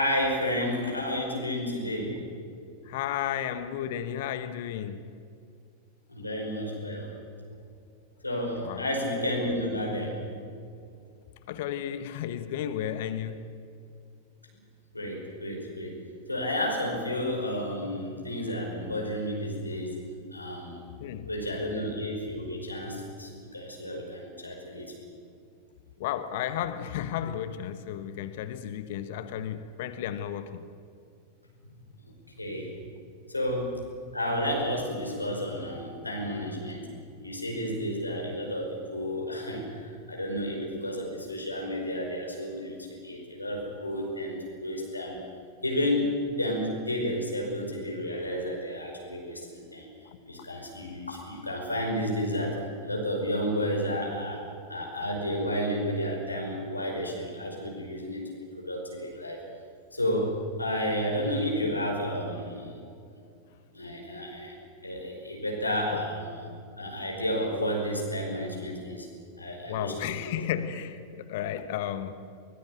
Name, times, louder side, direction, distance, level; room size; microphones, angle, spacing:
voice 1, 0.0-2.2 6.1-7.1 8.2-10.2 14.9-16.0 16.3-19.9 20.3-20.8 21.3-25.0 32.0-32.7 33.3-33.7 34.1-36.9 37.2-45.2 45.6-49.9 50.3-52.6 52.8-58.2 58.6-59.4 59.9-62.8 63.7-64.6 64.8-66.4 66.8-69.1 69.4-70.1, equal, 85° left, 5.2 m, -31 dB
voice 2, 2.9-5.1 8.6-8.9 11.5-13.5 21.0-21.3 26.0-30.7 65.9-66.0 69.7-72.1, left 10 dB, 50° left, 1.2 m, -33 dB
24.0 x 20.0 x 8.2 m
figure-of-eight pair, 90°, 0 cm